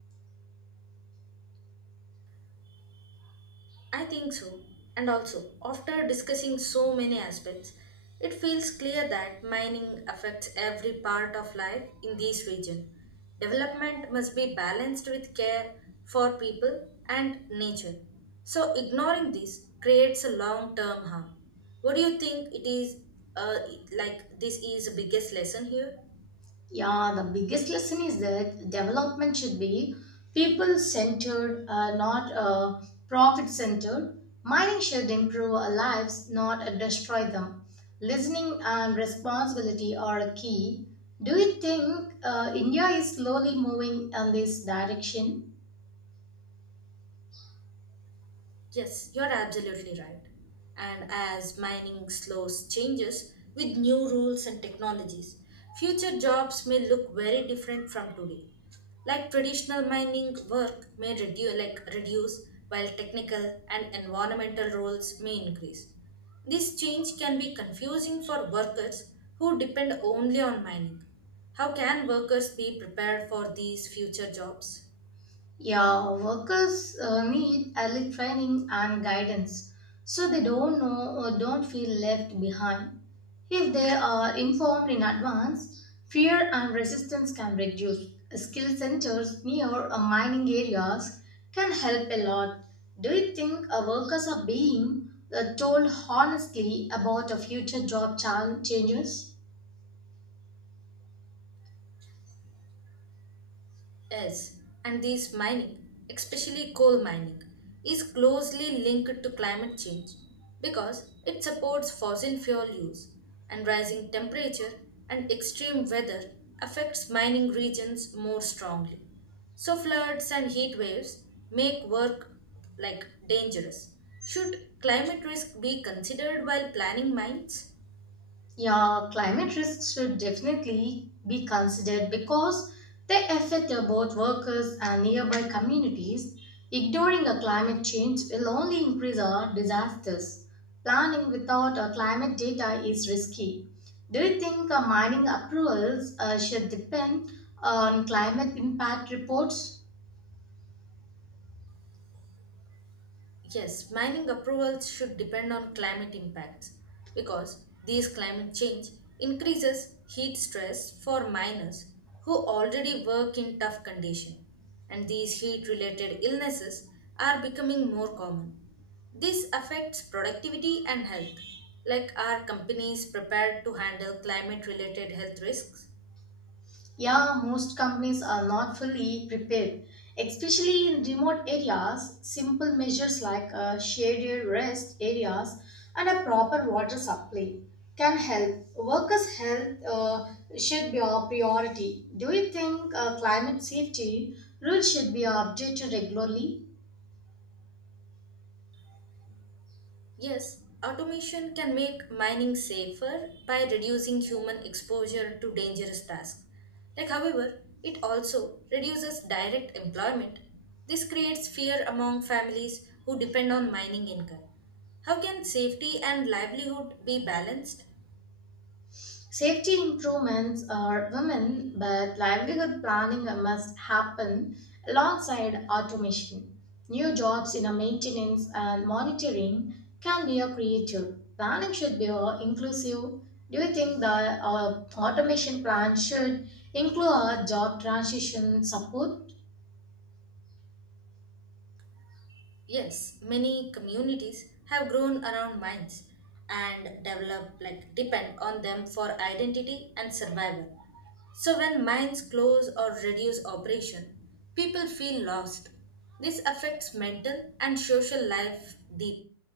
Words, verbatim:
I think so. And also, after discussing so many aspects, it feels clear that mining affects every part of life in this region. Development must be balanced with care for people and nature. So, ignoring this creates a long term harm. What do you think it is uh, like this is the biggest lesson here? Yeah, the biggest lesson is that development should be people centered, uh, not uh, profit centered. Mining should improve our lives, not uh, destroy them. Listening and responsibility are key. Do you think uh, India is slowly moving in this direction? Yes, you're absolutely right. And as mining slows changes with new rules and technologies, future jobs may look very different from today. Like traditional mining work may reduce, like reduce, while technical and environmental roles may increase. This change can be confusing for workers who depend only on mining. How can workers be prepared for these future jobs? Yeah, workers uh, need early training and guidance so they don't know or don't feel left behind. If they are informed in advance, fear and resistance can reduce. Skill centers near uh, mining areas can help a lot. Do you think uh, workers are being uh, told honestly about uh, future job chal- changes? Yes, and this mining, especially coal mining, is closely linked to climate change because it supports fossil fuel use and rising temperature and extreme weather affects mining regions more strongly. So floods and heat waves make work like dangerous. Should climate risk be considered while planning mines? Yeah, climate risks should definitely be considered because they affect both workers and nearby communities. Ignoring a climate change will only increase our disasters. Planning without a climate data is risky. Do you think uh, mining approvals uh, should depend on climate impact reports? Yes, mining approvals should depend on climate impacts because these climate change increases heat stress for miners who already work in tough conditions, and these heat related illnesses are becoming more common. This affects productivity and health. Like, are companies prepared to handle climate related health risks? Yeah, most companies are not fully prepared, especially in remote areas. Simple measures like uh, shaded rest areas and a proper water supply can help. Workers' health uh, should be a priority. Do you think uh, climate safety rules should be updated regularly? Yes, automation can make mining safer by reducing human exposure to dangerous tasks. Like, however, it also reduces direct employment. This creates fear among families who depend on mining income. How can safety and livelihood be balanced? Safety improvements are women, but livelihood planning must happen alongside automation. New jobs in a maintenance and monitoring can be a creative. Planning should be uh, inclusive. Do you think the uh, automation plan should include a job transition support? Yes, many communities have grown around mines and develop like depend on them for identity and survival. So when mines close or reduce operation, people feel lost. This affects mental and social life deep.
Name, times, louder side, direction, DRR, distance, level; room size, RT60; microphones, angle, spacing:
voice 1, 3.9-4.6 5.0-7.7 8.2-12.9 13.4-15.7 16.1-16.8 17.1-18.0 18.5-21.3 21.8-23.0 23.3-25.9 48.7-50.2 50.8-53.2 53.6-58.4 59.0-62.4 62.7-65.8 66.4-69.0 69.4-71.0 71.5-74.8 104.1-104.5 104.8-105.8 106.1-107.4 107.8-110.2 110.6-113.0 113.5-114.7 115.1-116.2 116.6-119.0 119.6-121.1 121.5-122.2 122.6-123.9 124.3-127.6 153.4-156.5 157.2-157.5 157.8-158.9 159.2-161.8 162.2-164.3 164.9-166.8 167.2-168.5 169.1-175.8 200.2-200.5 200.8-206.3 207.0-207.6 207.8-210.3 210.9-212.8 213.1-214.4 215.0-217.7 242.7-246.0 246.5-250.7 251.3-254.1 254.6-255.6 256.2-259.1, right 5 dB, 85° right, 4 dB, 3.1 m, -30 dB
voice 2, 26.7-29.9 30.3-32.7 33.1-34.0 34.4-37.5 38.0-40.7 41.2-45.4 47.3-47.5 75.6-79.6 80.1-82.9 83.5-88.0 88.3-91.1 91.5-92.5 93.0-94.9 95.3-99.2 128.6-130.9 131.2-140.3 140.8-143.6 144.1-147.2 147.6-149.7 177.0-187.5 188.0-194.2 194.6-196.5 218.9-224.4 224.8-226.4 226.9-229.6 230.0-231.1 231.4-233.1 233.5-239.1, equal, 5° left, 2 dB, 4.5 m, -27 dB
16.0 x 8.8 x 4.3 m, 0.41 s
hypercardioid pair, 135°, 13 cm